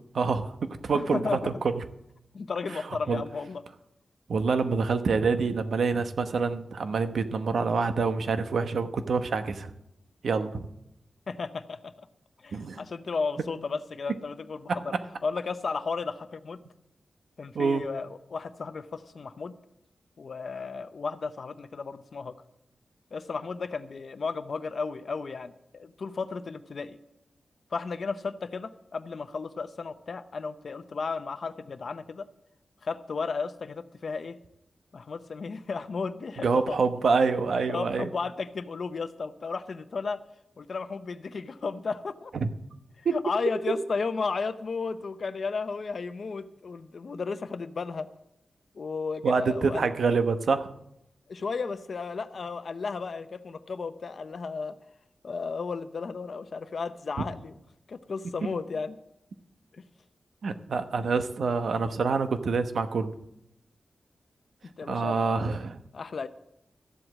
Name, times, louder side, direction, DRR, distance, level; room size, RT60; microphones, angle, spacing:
voice 1, 0.1-0.5 0.8-1.5 3.1-3.2 4.3-9.7 10.2-10.7 12.5-12.8 14.7-14.8 17.5-17.9 36.4-38.1 42.3-42.5 43.0-43.2 43.7-43.8 49.2-50.7 60.4-63.1 64.8-65.8, right 4 dB, 85° right, 9 dB, 1.0 m, -26 dB
voice 2, 0.9-1.4 2.3-3.6 11.3-11.8 12.4-14.9 15.2-16.6 17.4-19.5 20.2-22.3 23.1-27.0 27.7-32.3 32.8-34.4 34.9-36.8 37.7-40.2 40.6-42.3 43.1-48.1 48.7-49.9 51.3-54.7 55.2-57.5 57.9-59.0 59.7-59.8 64.8-65.4 65.9-66.3, left 4 dB, 60° left, 11 dB, 0.7 m, -34 dB
14.0 x 7.9 x 7.4 m, 0.81 s
wide cardioid pair, 115°, 0 cm